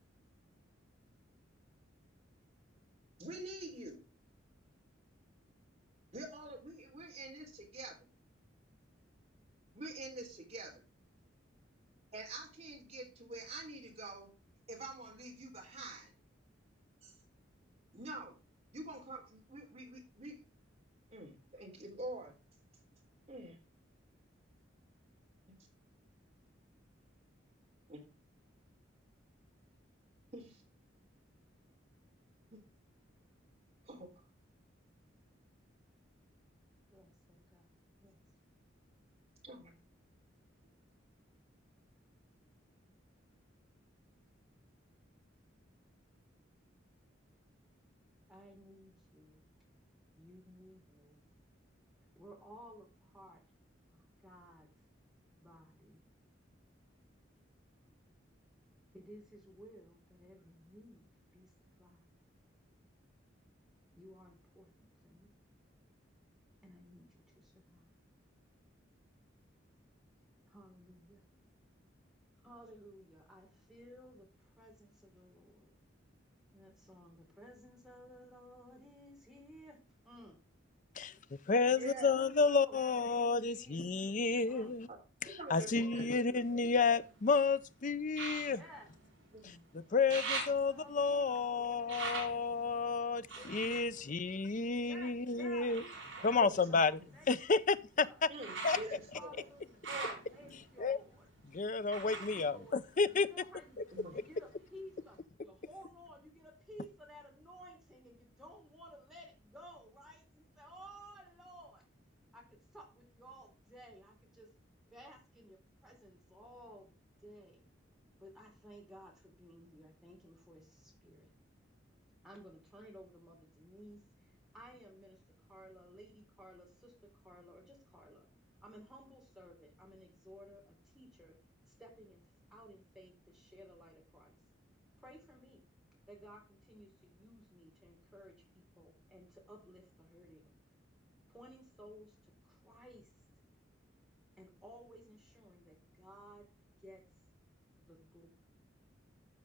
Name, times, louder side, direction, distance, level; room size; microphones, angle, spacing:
voice 1, 3.2-4.0 6.1-8.1 9.7-10.8 12.1-14.3 14.7-16.1 17.0-17.2 17.9-18.3 18.7-20.4 21.1-22.3 23.3-23.6 25.5-25.6 27.9-28.0 30.3-30.6 32.5-32.6 33.9-34.1 39.4-39.7 81.7-82.1 84.9-85.0 85.2-86.6 89.3-89.6 96.4-96.6 96.9-97.1 98.3-99.5 99.9-100.4 103.9-104.2, right 2 dB, 35° right, 3.7 m, -47 dB
voice 2, 36.9-38.5 48.3-49.4 50.1-51.2 52.2-53.4 53.9-54.7 55.3-56.0 58.9-61.5 61.8-62.1 64.0-65.3 66.6-67.9 70.5-71.2 72.4-75.8 76.5-80.4 81.5-83.8 84.4-84.8 85.8-86.8 88.4-88.9 90.1-92.2 93.4-93.5 93.9-94.1 94.7-95.9 96.2-96.4 96.7-97.3 97.7-98.2 99.1-100.0 100.3-101.3 102.0-102.8 103.1-103.8 104.1-111.8 112.3-114.5 114.9-116.9 117.2-117.7 118.2-121.3 122.2-125.2 125.5-126.9 127.2-128.3 128.6-131.4 131.7-132.2 132.5-134.4 135.0-135.7 136.1-140.6 141.3-142.2 142.4-143.1 144.4-147.0 147.8-148.3, equal, ahead, 4.1 m, -56 dB
voice 3, 81.5-84.9 85.2-88.6 89.4-95.8 96.2-97.0 97.3-98.3 98.6-98.8 100.8-101.0 101.5-103.3, left 4 dB, 40° left, 0.5 m, -31 dB
sips sorbos de mate o tereré, 85.9-87.3 88.1-89.6 89.9-95.0 95.7-103.5 103.8-104.7 105.2-105.3, right 3 dB, 75° right, 6.6 m, -45 dB
12.5 x 6.7 x 3.6 m
head